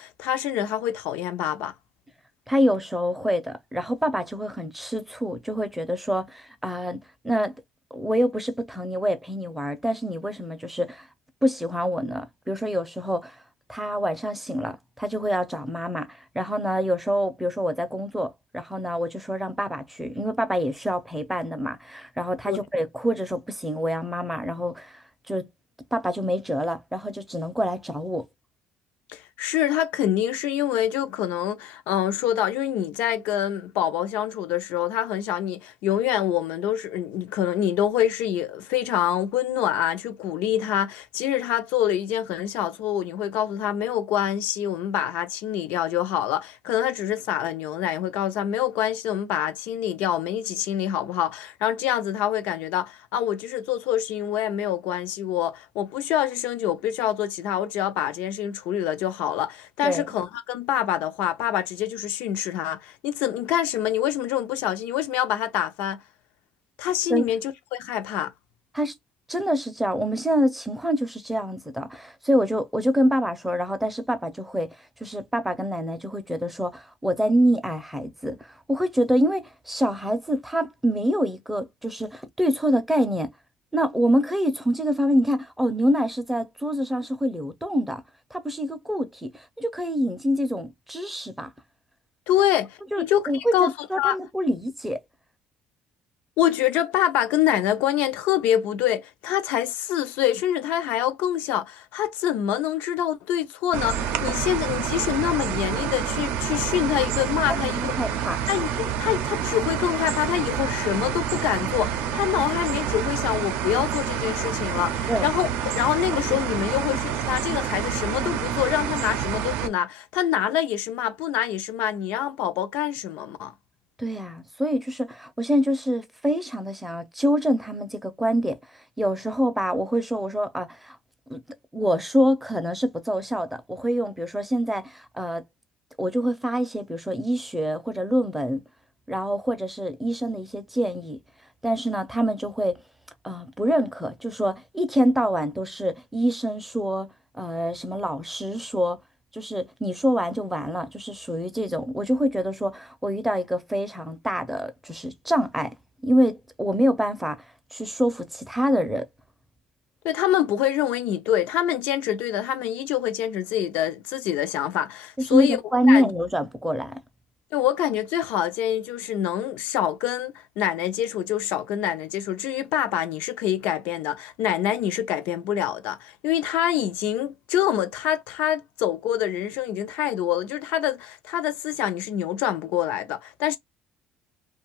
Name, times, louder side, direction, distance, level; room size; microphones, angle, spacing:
voice 1, 0.0-1.7 22.5-22.6 29.1-66.0 66.8-68.3 92.3-93.7 94.0-94.2 96.4-108.0 108.5-123.5 160.0-165.6 165.9-166.1 167.5-183.6, left 11 dB, 85° left, 0.5 m, -26 dB
voice 2, 2.5-7.6 7.9-11.1 11.4-13.4 13.7-25.0 25.3-25.5 25.9-28.2 59.8-60.1 67.1-67.2 68.7-69.0 69.3-74.7 75.0-83.3 83.7-88.0 88.3-91.5 92.9-95.0 108.0-108.4 115.1-115.3 124.0-128.6 129.0-131.0 131.3-131.4 131.7-135.4 136.0-138.6 139.1-141.2 141.6-142.8 143.2-147.1 147.4-149.0 149.3-155.7 156.0-157.4 157.7-159.1 165.2-166.9, equal, 5° right, 0.5 m, -26 dB
sound 1, 103.7-119.7, right 9 dB, 80° right, 0.5 m, -28 dB
2.5 x 2.2 x 2.9 m
cardioid pair, 150°, 3 cm